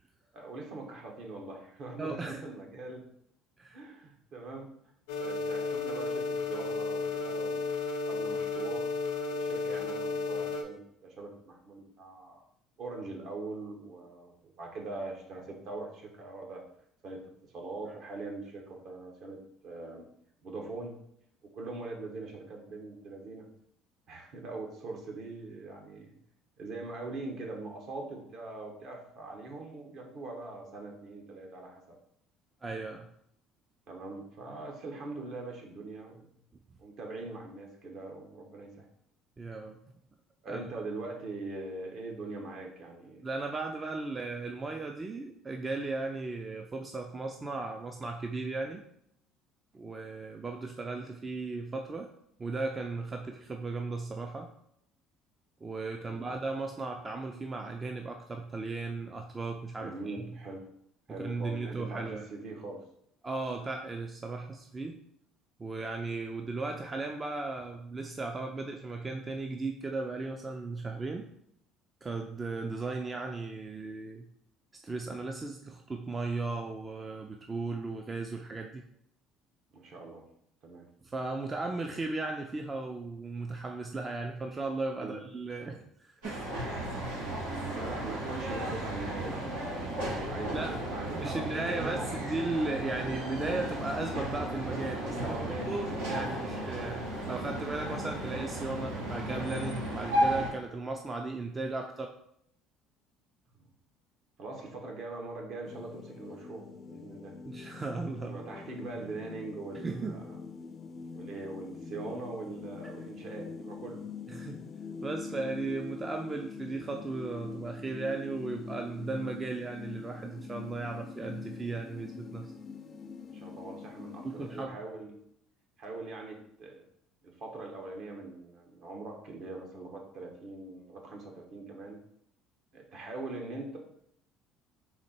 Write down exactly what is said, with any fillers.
ولسه مكحرتين والله واحنا اه. دخلنا المجال. تمام. آه، شفنا بقى شركة صيانة، آه، عملنا مشروع شركة يعني عملت شبكة محمول بتاع أورنج الأول، و- وبعد كده اشتغلت سبتها ورحت شركة واخدة صيانة اتصالات، وحاليا شركة واخدة صيانة آه، فودافون. وكلهم ولاد لذينة، شركات بنت لذينة. الأوت سورس دي يعني زي مقاولين كده بمقاصات، وبت- وبتقف عليهم وبياخدوها بقى سنة اتنين تلاتة على حسب. ايوه. تمام. بس الحمد لله ماشي الدنيا، ومتابعين مع الناس كده وربنا يسهل. يا انت دلوقتي ايه الدنيا معاك يعني؟ ده انا بعد بقى ال- الميه دي جالي يعني فرصه في مصنع مصنع كبير يعني، وبرضه اشتغلت فيه فتره، وده كان خدت فيه خبره جامده الصراحه. وكان بعدها مصنع التعامل فيه مع اجانب اكتر، طليان اتراك مش عارف جميل. ايه. حلو. حلو وكان خالص، دنيته هتبقى في حلوه السي يعني. في خالص. اه تعقل الصراحه فيه. ويعني ودلوقتي حاليا بقى لسه يعتبر بادئ في مكان تاني جديد كده بقالي مثلا شهرين، كديزاين يعني ستريس اناليسيس لخطوط ميه وبترول وغاز والحاجات دي. ما شاء الله. تمام. فمتأمل خير يعني فيها ومتحمس لها يعني، فإن شاء الله يبقى ده مم. ال... لا ما تقولش بقى تبقى النهاية، عايزك لا تبقى مش عايزها. النهاية، بس دي ال... يعني البداية تبقى أثبت بقى في المجال، أصل هو برضه يعني مش، لو خدت بالك مثلا تلاقي الصيانة بعد كده بلاننج بعد كده كانت المصنع دي إنتاج أكتر. خلاص الفترة الجاية بقى، المرة الجاية إن شاء الله تمسك المشروع بإذن الله. إن شاء يبقى الله. تحتيك بقى البلاننج وال والايه والصيانة وال- والإنشاءات، يبقى كله. بس فيعني متأمل في دي خطوة تبقى خير يعني، ويبقى ده المجال يعني اللي الواحد إن شاء الله يعرف يأدي فيه يعني ويثبت نفسه. إن شاء الله. ونصيحة من أخ يكون لأخوه، حب. حاول حاول يعني ت- الفترة الأولانية من من عمرك اللي هي مثلا لغاية تلاتين لغاية خمسة وتلاتين كمان، تحاول إن أنت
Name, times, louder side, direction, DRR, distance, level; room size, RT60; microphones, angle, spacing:
voice 1, 0.3-3.0 3.7-4.7 5.2-7.7 8.1-8.9 9.3-12.4 12.8-16.6 17.0-17.2 17.5-20.1 20.4-21.0 21.4-23.5 24.1-26.1 26.6-31.9 33.9-36.3 36.8-38.8 40.4-43.2 56.1-56.3 59.8-60.7 61.1-62.8 79.7-80.3 80.6-80.9 85.0-85.2 85.6-85.7 87.5-92.2 95.2-96.5 104.4-107.4 108.3-110.2 111.1-114.0 123.2-125.1 125.8-126.8 127.2-132.0 132.7-133.8, right 3 dB, 55° right, 1 dB, 1.2 m, -42 dB
voice 2, 2.0-2.4 3.6-3.8 32.6-33.1 39.4-39.8 40.5-40.8 43.2-48.8 49.7-52.1 52.4-54.5 55.6-60.2 61.2-62.2 63.2-65.0 65.6-71.3 72.0-74.2 74.8-78.8 81.0-86.8 90.5-90.7 91.1-102.1 107.5-108.4 109.7-110.2 114.3-114.6 115.0-122.5 124.2-124.8, right 3 dB, 25° right, 3 dB, 0.4 m, -36 dB
sound 1, 5.1-10.6, left 3 dB, 90° left, 0.7 m, -33 dB
sound 2, 86.2-100.5, right 1 dB, 90° right, 1.7 m, -34 dB
sound 3, 105.7-124.7, left 5 dB, 40° left, 0.4 m, -44 dB
4.2 x 3.0 x 4.3 m, 0.72 s
supercardioid pair, 95°, 0 cm